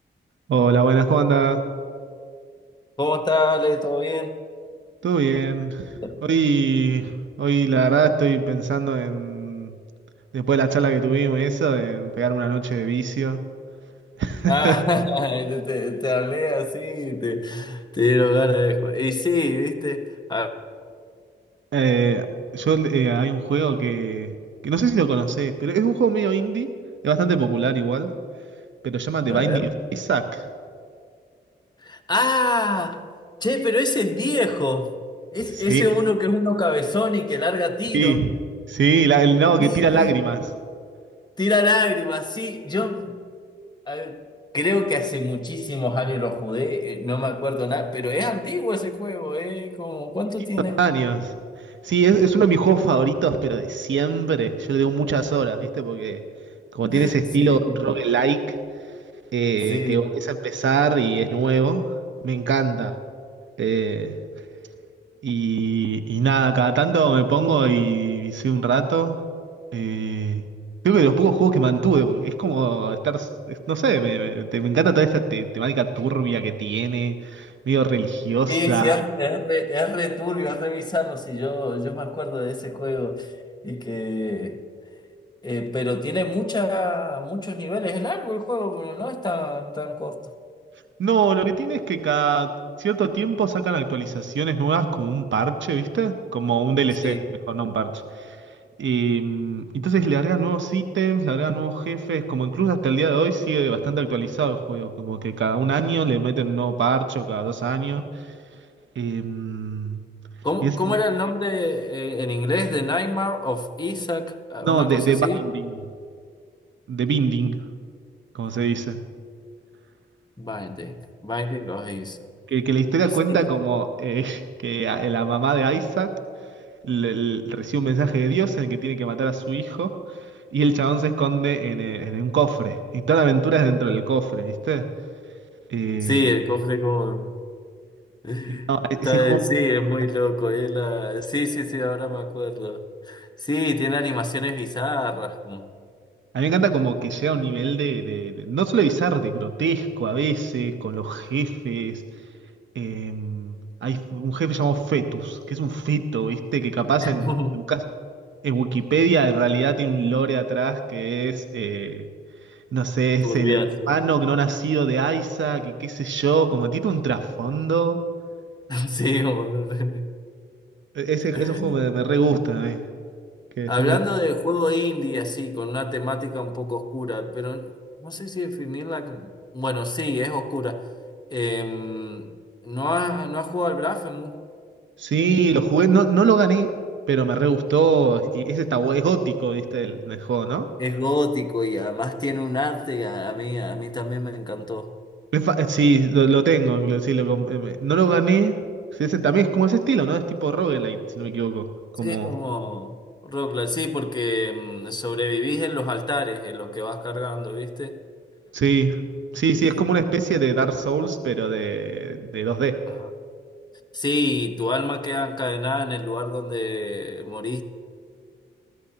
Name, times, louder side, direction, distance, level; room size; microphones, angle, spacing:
voice 1, 0.5-1.6 5.0-5.8 6.3-9.7 10.3-13.4 14.2-14.8 21.7-24.3 24.6-26.7 27.0-28.1 28.8-29.6 29.9-30.5 35.7-35.8 37.9-38.3 38.7-40.4 50.8-51.3 51.8-56.2 56.7-58.6 59.3-61.9 62.2-63.0 63.6-64.2 65.2-69.2 69.7-70.4 70.8-79.0 91.0-92.5 92.8-97.2 97.5-98.4 98.8-108.1 109.0-110.0 110.6-110.9 114.6-115.7 116.9-117.6 118.3-119.0 122.5-126.1 126.8-130.0 130.5-134.9 135.7-136.3 138.7-139.4 146.3-152.0 152.7-157.8 158.4-162.1 162.7-163.6 163.9-168.0 170.9-172.9 173.6-174.0 185.0-186.7 187.1-190.7 195.3-198.5 199.0-201.7 202.0-202.3 208.5-209.0 209.3-212.8, right 6 dB, 75° right, 0.9 m, -22 dB
voice 2, 3.0-4.4 6.0-6.2 14.5-20.5 29.3-29.7 31.8-33.1 33.4-35.0 35.3-38.2 39.6-40.1 41.4-43.2 43.9-44.3 44.5-50.8 56.9-57.8 59.7-60.0 78.5-83.3 83.6-84.6 85.4-90.3 97.0-97.3 110.4-115.4 120.4-122.2 123.3-123.4 136.0-137.4 138.2-138.7 139.0-145.7 157.0-157.7 163.2-164.0 168.7-170.2 171.3-171.8 173.7-177.7 178.0-180.9 181.3-182.3 182.6-184.4 190.8-194.9 202.0-203.0 203.2-208.0 209.5-209.8 213.0-213.1 213.9-217.6, left 2 dB, 20° left, 1.1 m, -25 dB
20.0 x 14.5 x 2.9 m
cardioid pair, 60°, 20 cm